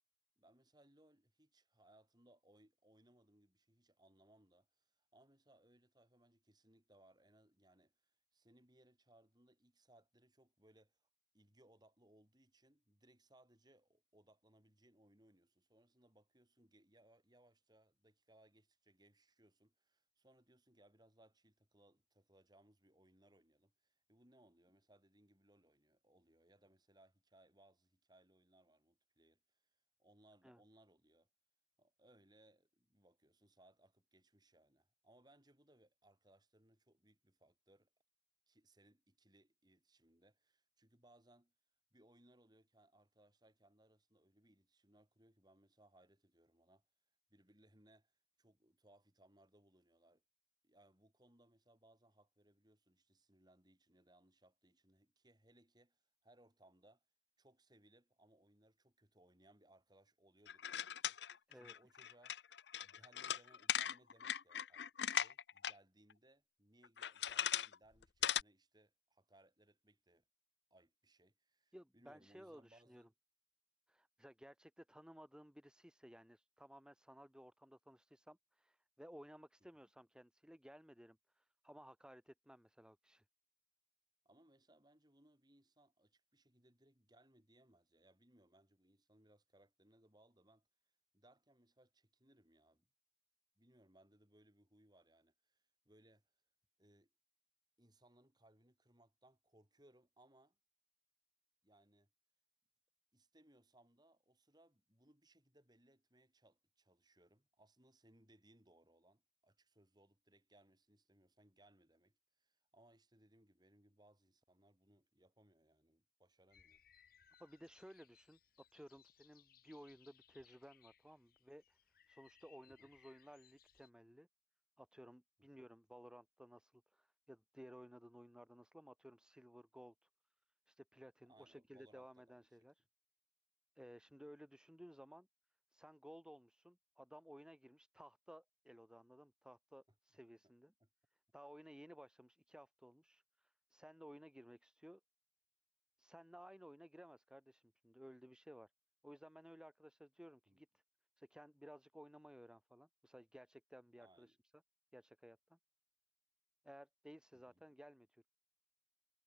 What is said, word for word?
Ben mesela LoL hiç hayatımda oy- oynamadığım gibi bir şey hiç anlamam da. Ama mesela öyle tayfa bence kesinlikle var. En az yani seni bir yere çağırdığında ilk saatleri çok böyle ilgi odaklı olduğu için direkt sadece o- odaklanabileceğin oyunu oynuyorsun. Sonrasında bakıyorsun ge- ya- yavaşça dakikalar geçtikçe gevşiyorsun. Sonra diyorsun ki ya biraz daha chill takıla- takılacağımız bir oyunlar oynayalım. E bu ne oluyor? Mesela dediğin gibi LoL oynuyor oluyor ya da mesela hikaye bazı hikayeli oyunlar var multiplayer. Onlar Evet. onlar oluyor. Öyle bir bakıyorsun saat akıp geçmiş yani. Ama bence bu da ve arkadaşlarına çok büyük bir faktör ki senin ikili iletişiminde. Çünkü bazen bir oyunlar oluyor ki arkadaşlar kendi arasında öyle bir iletişimler kuruyor ki ben mesela hayret ediyorum ona. Birbirlerine çok tuhaf ithamlarda bulunuyorlar. Yani bu konuda mesela bazen hak verebiliyorsun işte sinirlendiği için ya da yanlış yaptığı için ki hele ki her ortamda çok sevilip ama oyunları çok kötü oynayan bir arkadaş oluyordur illaki. Çünkü Evet. o çocuğa gelme deme, gelme demek de ayıp bir şey. Geldiğinde niye ge- geldin dermişçesine işte hakaretler etmek de ayıp bir şey. Ya ben Bilmiyorum o şey olarak yüzden bazen düşünüyorum. Mesela gerçekte tanımadığım birisi ise, yani tamamen sanal bir ortamda tanıştıysam ve oynamak istemiyorsam kendisiyle, gelme derim. Ama hakaret etmem mesela o kişi. ama mesela bence bunu bir insan açık bir şekilde direkt gelme diyemez ya. Ya bilmiyorum bence bu insanın biraz karakterine de bağlı da ben derken mesela çekinirim ya. Bilmiyorum bende de böyle bir huy var yani. Böyle e, insanların kalbini kırmaktan korkuyorum ama yani istemiyorsam da o sıra bunu bir şekilde belli etmeye çal- çalışıyorum. Aslında senin dediğin doğru olan. Açık sözlü olup direkt gelmesini istemiyorsan gelme demek. Ama işte dediğim gibi benim gibi bazı insanlar bunu yapamıyor yani. Başaramıyor. Ama bir de şöyle düşün. Atıyorum, senin bir oyunda bir tecrüben var, tamam mı? Ve sonuçta Hı hı, oynadığımız oyunlar lig temelli. Atıyorum, hı hı, bilmiyorum Valorant'ta nasıl ya da diğer oynadığın oyunlarda nasıl, ama atıyorum Silver, Gold, işte Platin, o Aynen şekilde devam Valorant'ta da eden aynı şeyler. şekilde. Ee, şimdi öyle düşündüğün zaman sen Gold olmuşsun. Adam oyuna girmiş tahta Elo'da, anladın mı? Tahta seviyesinde. Daha oyuna yeni başlamış. iki hafta olmuş. Sen de oyuna girmek istiyor. Seninle aynı oyuna giremez kardeşim şimdi. Öyle de bir şey var. O yüzden ben öyle arkadaşlara diyorum Hı ki hı. git işte kend, birazcık oynamayı öğren falan. Mesela gerçekten bir Aynen. arkadaşımsa, gerçek hayattan. Eğer değilse Hı hı. zaten gelme diyorum.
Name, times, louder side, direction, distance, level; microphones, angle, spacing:
voice 1, 0.4-11.1 11.3-31.3 31.8-37.9 38.5-41.5 41.9-46.9 47.3-50.2 50.6-57.1 57.4-62.4 62.8-70.2 70.7-73.1 79.7-79.8 84.2-90.7 91.1-92.9 93.6-96.3 96.8-97.1 97.8-100.6 101.6-102.1 103.1-116.8 122.7-122.9 125.4-125.6 131.3-132.7 140.8-140.9 150.5-150.6 154.0-154.4 157.3-157.6, right 1 dB, 25° right, 6.6 m, -70 dB
sound 1, 60.5-65.7 66.1-66.2 66.8-67.8 68.0-68.4, left 10 dB, 75° left, 0.7 m, -39 dB
voice 2, 71.7-73.1 73.9-83.2 117.4-118.4 118.7-121.8 122.1-124.3 124.8-130.1 130.7-132.8 133.7-135.3 135.7-140.7 141.3-145.0 146.0-148.7 149.0-150.7 151.2-154.4 154.9-155.6 156.6-158.2, equal, 5° right, 3.4 m, -58 dB
sound 2, 116.5-123.9, left 9 dB, 55° left, 3.6 m, -70 dB
head